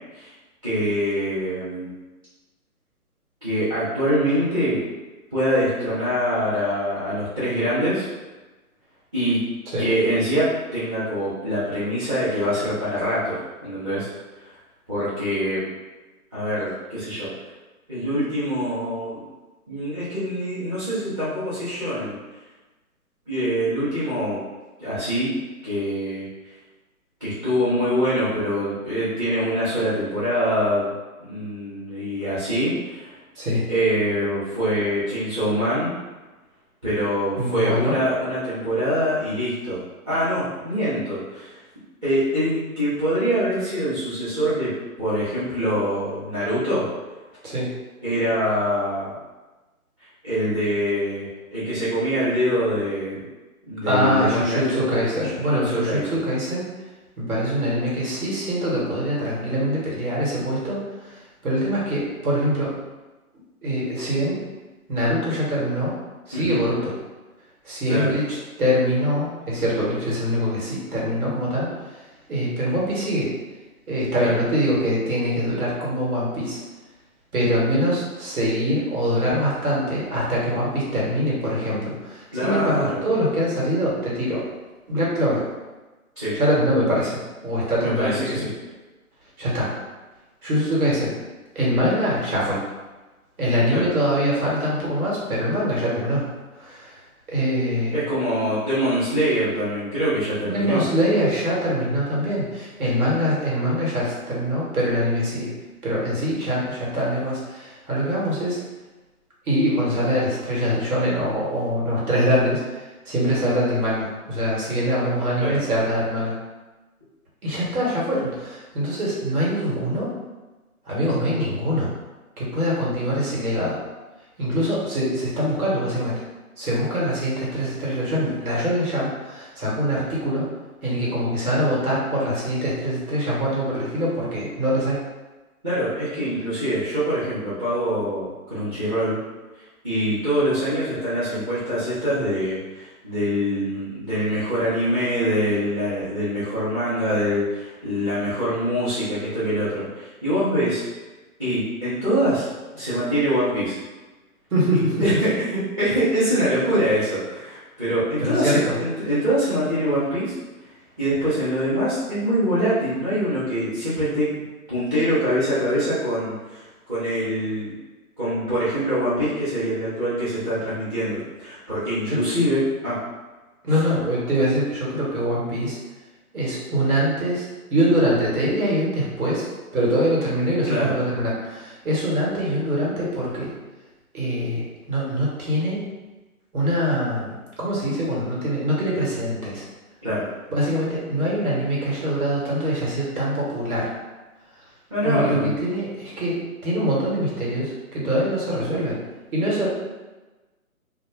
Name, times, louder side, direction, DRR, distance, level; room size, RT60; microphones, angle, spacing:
voice 1, 0.6-1.9 3.4-4.8 5.3-8.1 9.1-9.4 9.8-14.1 14.9-15.6 16.3-17.3 17.9-19.2 19.7-22.2 23.3-24.4 24.8-25.3 25.6-26.3 27.2-30.9 31.2-33.1 33.7-35.9 36.8-39.8 40.1-41.5 42.0-44.7 45.0-46.9 48.0-49.1 50.2-53.2 53.7-54.8 55.5-56.2 66.3-66.6 67.9-68.1 74.2-74.4 82.3-83.1 86.2-86.4 87.8-88.5 93.7-93.9 97.9-100.8 115.4-115.6 135.6-139.2 139.5-150.8 151.4-152.5 152.7-153.8 154.7-160.4 161.0-164.3 164.7-166.6 166.9-167.7 168.2-173.0 180.7-180.9 190.0-190.2 194.9-195.5, equal, 20° right, -14 dB, 0.7 m, -24 dB
voice 2, 33.3-33.7 37.4-38.0 47.4-47.7 53.8-56.7 57.2-62.7 63.6-64.4 64.9-65.9 66.3-66.9 67.6-72.0 72.3-73.3 73.9-76.6 77.3-84.4 84.9-85.4 86.3-88.5 89.4-89.7 90.4-91.1 91.5-92.6 93.4-97.0 97.3-98.0 100.4-105.5 105.8-108.6 109.4-116.3 117.4-120.1 120.8-121.9 122.4-123.8 124.4-126.2 126.6-130.5 130.8-135.0 154.5-155.2 158.2-158.8 172.0-172.2 173.6-175.8 176.3-179.4 179.7-183.5 184.1-185.8 186.5-189.6 190.5-193.9 195.0-196.4 196.6-199.0 199.3-199.7, equal, 75° right, -6 dB, 1.3 m, -23 dB
2.2 x 2.1 x 3.3 m, 1.2 s
hypercardioid pair, 155°, 44 cm